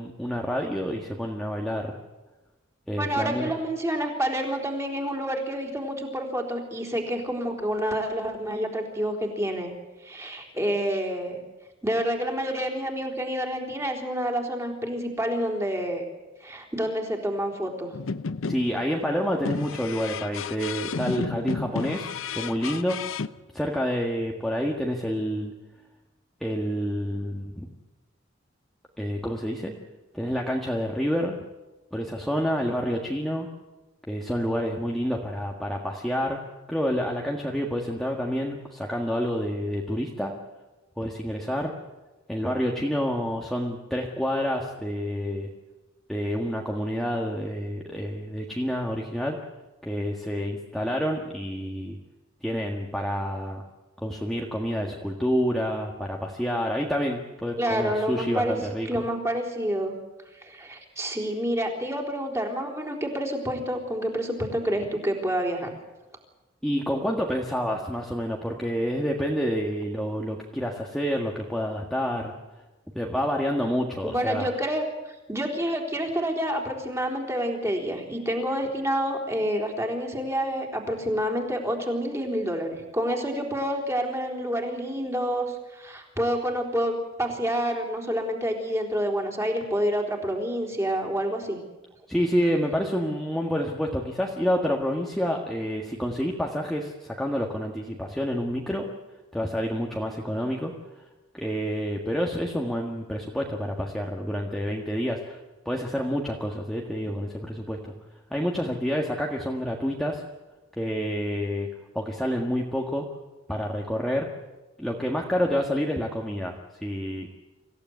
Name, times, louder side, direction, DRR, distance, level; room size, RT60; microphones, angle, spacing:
voice 1, 0.0-2.0 2.9-3.5 18.5-23.2 23.5-25.5 26.4-27.7 29.0-29.7 30.1-31.4 31.9-33.5 34.1-36.4 36.7-40.3 41.0-41.7 42.3-45.5 46.1-49.4 49.8-52.0 52.4-53.6 54.0-59.0 66.6-72.3 72.9-74.5 92.1-98.8 99.3-100.7 101.3-105.4 105.6-107.9 108.3-110.2 110.7-111.7 111.9-113.1 113.5-114.3 114.8-117.3, equal, ahead, -1 dB, 1.7 m, -28 dB
voice 2, 3.0-9.7 10.0-11.4 11.8-16.0 16.4-17.9 57.6-58.6 58.9-60.0 60.3-65.7 74.0-91.6, equal, 15° right, 1 dB, 3.9 m, -28 dB
sound 1, 17.9-18.9 19.5-23.3, left 5 dB, 85° left, 0.7 m, -32 dB
25.5 x 15.5 x 9.4 m, 1.1 s
head